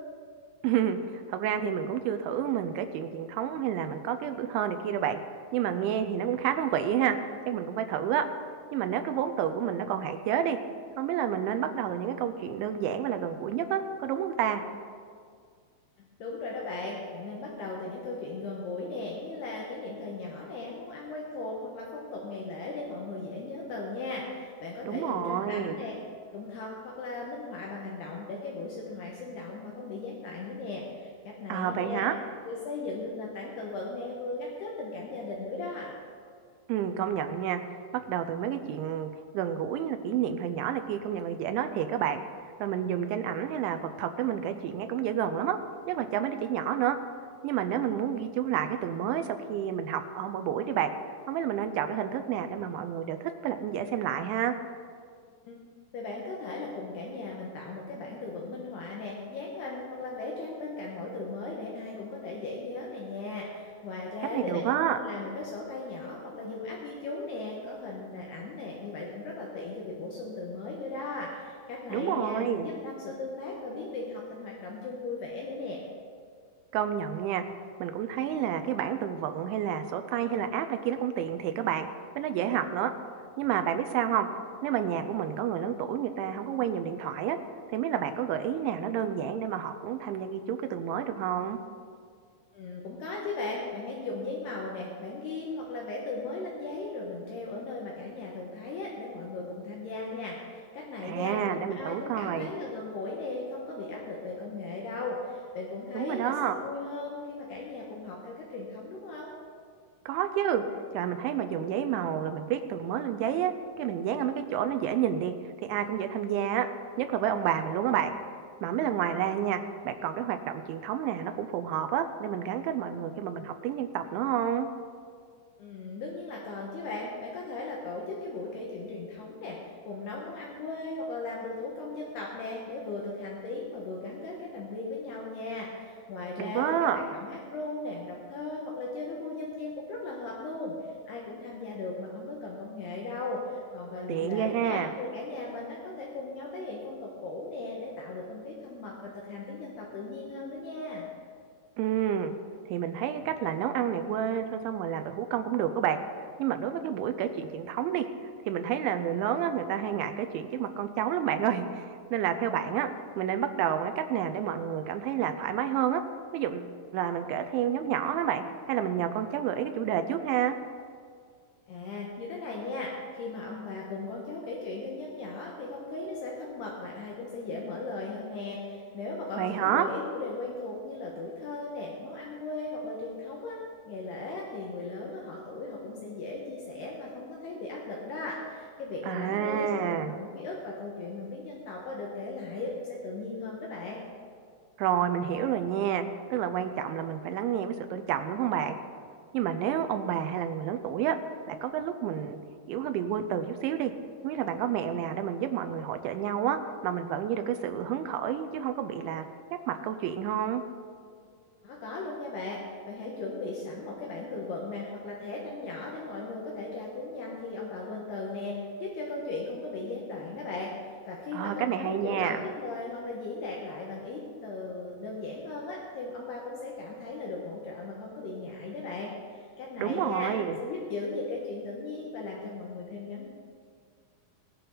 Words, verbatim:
Thật ra thì mình cũng chưa thử mình kể chuyện truyền thống hay là mình có cái bữa thơ này kia đâu bạn. Nhưng mà nghe thì nó cũng khá thú vị ha, chắc mình cũng phải thử á. Nhưng mà nếu cái vốn từ của mình nó còn hạn chế đi, không biết là mình nên bắt đầu từ những cái câu chuyện đơn giản và là gần gũi nhất á, có đúng không ta? Đúng rồi đó bạn, bạn nên bắt đầu từ những câu chuyện gần gũi nè, như là kỷ niệm thời nhỏ nè, món ăn quen thuộc hoặc là phong tục ngày lễ để mọi người dễ nhớ từ nha. Bạn có Đúng thể dùng tranh ảnh rồi. nè, âm thanh hoặc là minh họa bằng hành động để cái buổi sinh hoạt sinh động mà không bị gián đoạn nữa nè. Cách này À, vậy nha, hả? vừa xây dựng được nền tảng từ vựng nè, vừa gắn kết tình cảm gia đình nữa đó. Ừm, công nhận nha, bắt đầu từ mấy cái chuyện gần gũi như là kỷ niệm thời nhỏ này kia công nhận là dễ nói thiệt các bạn. Rồi mình dùng tranh ảnh hay là vật thật để mình kể chuyện nghe cũng dễ gần lắm á, nhất là cho mấy đứa trẻ nhỏ nữa. Nhưng mà nếu mình muốn ghi chú lại cái từ mới sau khi mình học ở mỗi buổi đi bạn, không biết là mình nên chọn cái hình thức nào để mà mọi người đều thích với lại cũng dễ xem lại ha? Ừ. Vậy bạn có thể là cùng cả nhà mình tạo một cái bảng từ vựng minh họa nè, dán hình hoặc là vẽ tranh bên cạnh mỗi từ mới để ai cũng có thể dễ nhớ này nha. Ngoài Cách ra này thì được bạn cũng nên á. làm một cái sổ tay nhỏ hoặc là dùng app ghi chú nè, có hình nè, ảnh nè, như vậy cũng rất là tiện cho việc bổ sung từ mới nữa đó. Cách Đúng này nha sẽ rồi. giúp tăng sự tương tác và biến việc học thành hoạt động chung vui vẻ nữa nè. Công nhận nha, mình cũng thấy là cái bảng từ vựng hay là sổ tay hay là app này kia nó cũng tiện thiệt các bạn, với nó dễ học nữa. Nhưng mà bạn biết sao không? Nếu mà nhà của mình có người lớn tuổi người ta không có quen dùng điện thoại á, thì không biết là bạn có gợi ý nào nó đơn giản để mà họ cũng tham gia ghi chú cái từ mới được không? Ừm, cũng có chứ bạn, bạn hãy dùng giấy màu nè, bạn ghi hoặc là vẽ từ mới lên giấy rồi mình treo ở nơi mà cả nhà thường thấy á, để mọi người cùng tham gia nha. Cách này nha sẽ À, để giúp mình ai thử cũng cảm coi. thấy là gần gũi nè, không có bị áp lực về công nghệ đâu. Bạn cũng Đúng rồi thấy là sẽ đó. vui hơn khi mà cả nhà cùng học theo cách truyền thống đúng không? Có chứ. Trời, mình thấy mà dùng giấy màu rồi mình viết từ mới lên giấy á, cái mình dán ở mấy cái chỗ nó dễ nhìn đi, thì ai cũng dễ tham gia á, nhất là với ông bà mình luôn á bạn. Mà hổng biết là ngoài ra nha, bạn còn cái hoạt động truyền thống nào nó cũng phù hợp á, để mình gắn kết mọi người khi mà mình học tiếng dân tộc nữa không? Ừm, đương nhiên là còn chứ bạn. Bạn có thể là tổ chức cái buổi kể chuyện truyền thống nè, cùng nấu món ăn quê hoặc là làm đồ thủ công dân tộc nè, để vừa thực hành tiếng mà vừa gắn kết các thành viên với nhau nha. Ngoài Được ra thì các hoạt á. động hát ru nè, đọc thơ hoặc là chơi với cô dân gian cũng rất là hợp luôn. Ai cũng tham gia được mà không có cần công nghệ đâu. Còn vào dịp Tiện ghê lễ ha. nha, thì cả nhà mình nó có thể cùng nhau thể hiện phong tục cũ nè, để tạo được không khí thân mật và thực hành tiếng dân tộc tự nhiên hơn nữa nha. Ừm, thì mình thấy cái cách là nấu ăn này quê thôi xong rồi làm đồ thủ công cũng được các bạn. Nhưng mà đối với cái buổi kể chuyện truyền thống đi, thì mình thấy là người lớn á, người ta hay ngại kể chuyện trước mặt con cháu lắm bạn ơi. Nên là theo bạn á, mình nên bắt đầu cái cách nào để mọi người cảm thấy là thoải mái hơn á? Ví dụ là mình kể theo nhóm nhỏ đó bạn, hay là mình nhờ con cháu gợi ý cái chủ đề trước ha? À, như thế này nha, khi mà ông bà cùng con cháu kể chuyện cho nhóm nhỏ thì không khí nó sẽ thân mật và ai cũng sẽ dễ mở lời hơn nè. Nếu mà con Vậy cháu hả? gợi ý chủ đề quen thuộc như là tuổi thơ nè, món ăn quê hoặc là truyền thống á, ngày lễ á, thì người lớn á, họ tuổi họ cũng sẽ dễ chia sẻ mà không có thấy bị áp lực đó. Cái việc mà lắng nghe sự thật À. của ký ức và câu chuyện bằng tiếng dân tộc á, được kể lại á, cũng sẽ tự nhiên hơn đó bạn. Rồi, mình hiểu rồi nha, tức là quan trọng là mình phải lắng nghe với sự tôn trọng, đúng không bạn? Nhưng mà nếu ông bà hay là người lớn tuổi á, lại có cái lúc mình, kiểu, hơi bị quên từ chút xíu đi, hông biết là bạn có mẹo nào để mình giúp mọi người hỗ trợ nhau á, mà mình vẫn giữ được cái sự hứng khởi chứ không có bị là ngắt mạch câu chuyện không? Có có luôn nha bạn. Bạn hãy chuẩn bị sẵn một cái bảng từ vựng nè hoặc là thẻ tranh nhỏ để mọi người có thể tra cứu nhanh khi ông bà quên từ nè, giúp cho câu chuyện không có bị gián đoạn đó bạn. Và khi mà Ờ, cách con này cháu hay chủ động nha. tiếp lời hoặc là diễn đạt lại bằng ý từ đơn giản hơn á, thì ông bà cũng sẽ cảm thấy là được hỗ trợ mà không có bị ngại đó bạn. Cách Đúng này nha rồi. sẽ giúp giữ những cái chuyện tự nhiên và làm cho mọi người thêm gắn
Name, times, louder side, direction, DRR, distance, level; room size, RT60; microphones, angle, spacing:
voice 1, 0.6-5.2 5.5-7.2 7.5-8.2 8.7-10.6 11.0-14.6 24.9-25.8 31.5-32.2 36.7-37.6 38.1-42.2 42.6-45.6 45.9-47.0 47.4-50.9 51.3-54.5 64.3-65.0 71.9-72.7 76.7-77.4 77.8-81.9 82.2-82.9 83.4-84.3 84.6-87.4 87.7-91.6 101.0-102.5 105.9-106.6 110.1-110.6 110.9-115.3 115.6-116.7 117.0-118.1 118.6-124.7 136.4-137.0 144.1-144.9 151.8-152.3 152.7-156.0 156.4-158.1 158.5-162.9 163.2-166.0 166.3-170.6 179.4-179.9 189.0-190.1 194.8-196.0 196.3-198.8 199.3-201.2 201.5-202.4 202.7-203.9 204.2-206.6 206.8-209.3 209.7-210.6 221.3-222.4 229.8-230.6, right 10 dB, 80° right, 8 dB, 2.9 m, -29 dB
voice 2, 16.0-25.9 26.3-32.1 32.4-35.9 55.4-55.6 55.9-75.8 92.5-101.4 101.7-109.3 125.6-151.0 171.7-183.6 183.9-194.0 211.6-212.6 212.9-230.3 230.6-233.3, left 3 dB, 70° left, -2 dB, 2.8 m, -37 dB
18.5 x 11.0 x 3.9 m, 2.1 s
omnidirectional pair, 5.6 m